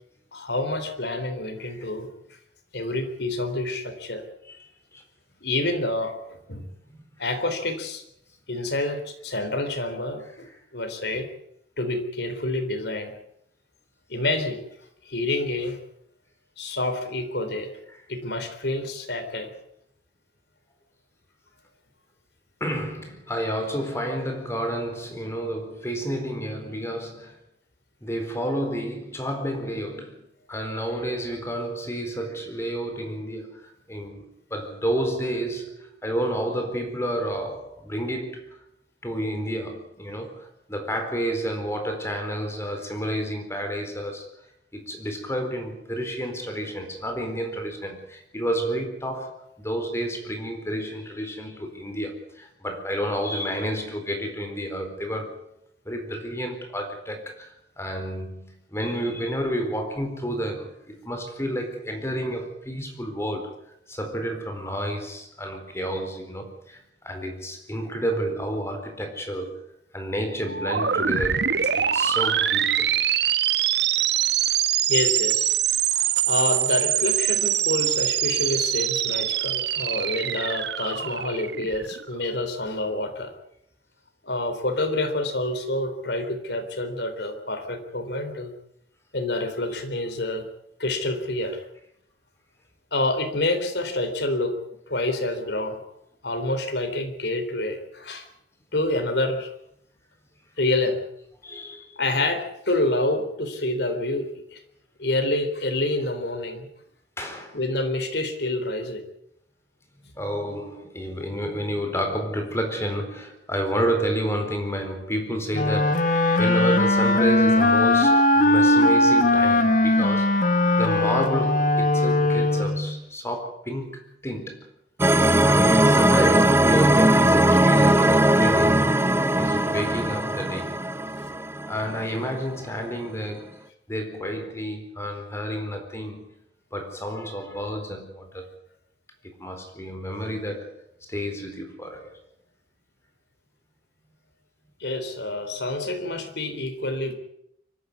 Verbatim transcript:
How much planning went into every piece of the structure. Even the acoustics inside the central chamber were said to be carefully designed. Imagine hearing a soft echo there. It must feel sacred. I also find the gardens, you know, the fascinating here because they follow the chart bank layout. And nowadays you can't see such layout in India. In, but those days, I don't know how the people are uh, bring it to India. You know, the pathways and water channels are symbolizing paradises. It's described in Persian traditions, not Indian tradition. It was very tough those days bringing Persian tradition to India, but I don't know how they managed to get it to India. They were very brilliant architect, and when we, whenever we walking through the, it must feel like entering a peaceful world separated from noise and chaos. You know, and it's incredible how architecture and nature blend together. It's so beautiful. Yes, yes. Uh, the reflection pools especially seems magical uh, when the Taj Mahal appears mirrors on the water. Uh, photographers also try to capture that uh, perfect moment uh, when the reflection is uh, crystal clear. Uh, it makes the structure look twice as ground, almost like a gateway to another realm. I had to love to see the view early, early in the morning when the mist is still rising. Oh, you- when you, when you talk about reflection, I wanted to tell you one thing, man. People say that whenever the sunrise is the most mesmerizing time because the marble itself gets a soft pink tint. And it's a direct way of is waking up the day. And I imagine standing there, there quietly and hearing nothing but sounds of birds and water. It must be a memory that stays with you forever. Yes, uh, sunset must be equally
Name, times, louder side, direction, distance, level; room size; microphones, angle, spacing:
voice 1, 0.3-2.1 2.7-4.2 5.4-6.7 7.2-8.0 8.5-11.3 11.8-13.1 14.1-14.6 15.1-15.8 16.6-17.7 18.1-19.5 74.9-75.5 75.9-83.3 84.2-88.5 89.1-90.5 90.8-91.6 92.9-94.6 94.9-95.8 96.2-98.3 98.7-99.5 100.6-101.0 102.0-104.6 105.0-106.7 107.5-109.0 144.8-147.1, left 2 dB, 70° left, 3.8 m, -27 dB
voice 2, 4.5-5.0 6.9-7.0 10.5-10.6 22.6-27.4 28.0-38.6 39.0-44.3 44.7-55.3 55.8-69.6 69.9-72.9 101.4-102.0 107.2-107.6 110.1-120.5 120.8-124.7 125.5-129.0 129.4-130.8 131.6-133.6 133.9-136.3 136.7-138.5 139.2-140.7 141.1-142.2, equal, 15° left, 4.3 m, -30 dB
sound 1, 70.5-82.2, right 10 dB, 70° right, 1.1 m, -24 dB
sound 2, 115.5-123.0, left 1 dB, 45° left, 1.8 m, -19 dB
sound 3, 125.0-132.1, right 1 dB, 15° right, 0.8 m, -19 dB
24.5 x 13.5 x 9.6 m
head